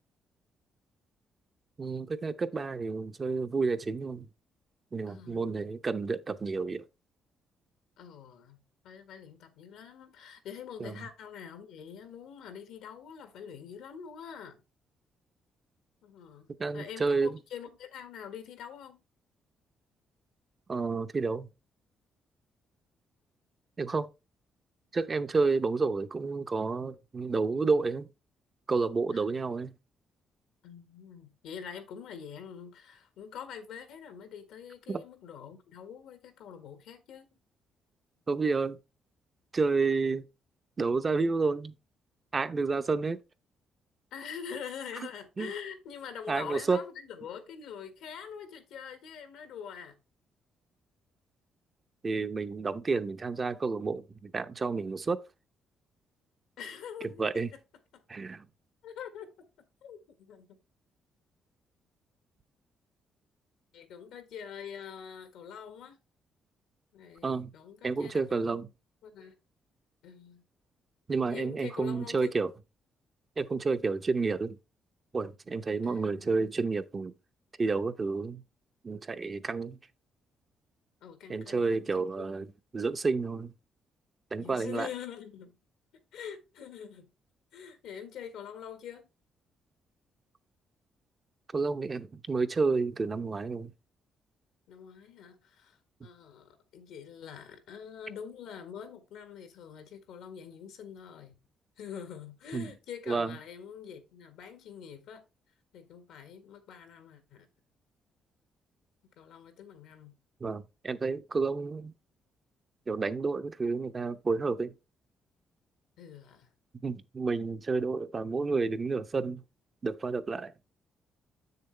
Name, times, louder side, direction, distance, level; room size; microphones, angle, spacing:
voice 1, 1.8-4.3 4.9-6.8 10.8-10.9 16.6-17.4 20.7-21.5 23.8-24.1 24.9-28.1 28.7-29.7 34.9-35.0 38.3-38.8 39.5-40.3 40.8-41.7 42.3-43.2 45.4-45.5 46.3-46.8 52.0-55.2 57.2-57.5 58.1-58.5 67.2-67.5 67.8-68.7 71.1-72.5 73.4-74.6 75.1-77.1 77.6-78.4 78.8-79.8 81.3-82.5 82.7-83.5 84.3-84.9 91.5-93.7 102.5-102.7 103.1-103.4 110.4-111.9 112.9-114.7 116.8-119.4 119.8-120.5, right 4 dB, 35° right, 0.7 m, -30 dB
voice 2, 5.1-5.6 8.0-14.6 16.0-19.0 29.1-29.2 30.6-37.3 44.1-50.0 56.6-57.4 57.9-58.0 58.8-59.3 59.8-60.6 63.7-66.0 66.9-68.6 69.0-69.3 70.0-70.4 71.3-72.3 75.8-76.5 81.0-82.3 84.4-85.6 86.1-87.1 87.5-89.1 94.7-101.3 101.8-105.2 105.7-107.5 109.2-110.2 116.0-116.5, left 7 dB, 85° left, 1.6 m, -45 dB
7.7 x 6.8 x 3.3 m
cardioid pair, 90°, 0 cm